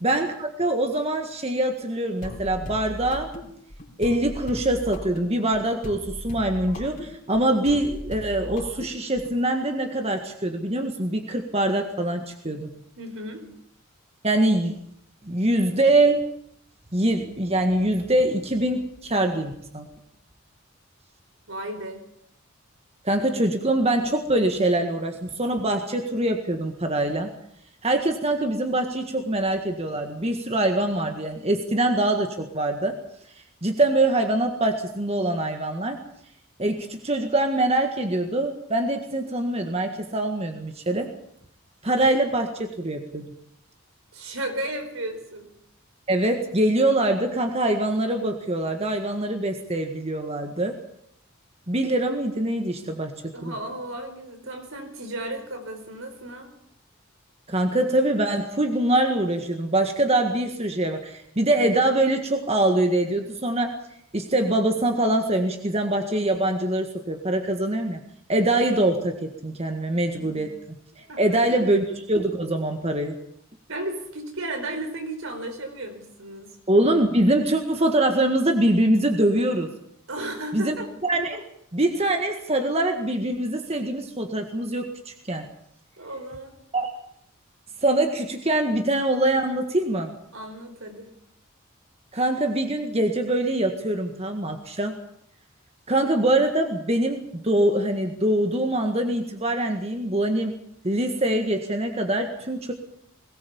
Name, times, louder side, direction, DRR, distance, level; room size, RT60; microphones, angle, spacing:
voice 1, 0.0-3.3 4.0-12.7 14.2-14.8 15.2-16.2 16.9-19.9 23.0-27.3 27.8-33.0 33.4-36.0 36.6-41.1 41.8-43.3 46.1-50.8 51.7-53.1 53.4-53.5 57.5-63.8 64.1-68.0 68.3-70.5 71.0-73.2 76.7-79.7 80.5-80.8 81.0-81.4 81.7-85.5 86.7-86.9 87.8-90.1 92.1-94.9 95.9-100.6 100.8-102.7, right 1 dB, 30° right, 5 dB, 1.8 m, -24 dB
sound 1, 2.2-9.4, equal, 40° left, 4.3 m, -38 dB
voice 2, 13.0-13.5 21.5-22.1 44.1-45.5 53.3-56.5 70.2-70.4 71.1-71.8 73.7-76.6 80.1-80.9 86.0-86.5 90.3-91.1, right 1 dB, 70° right, 5 dB, 4.8 m, -34 dB
22.0 x 19.0 x 7.2 m, 0.71 s
head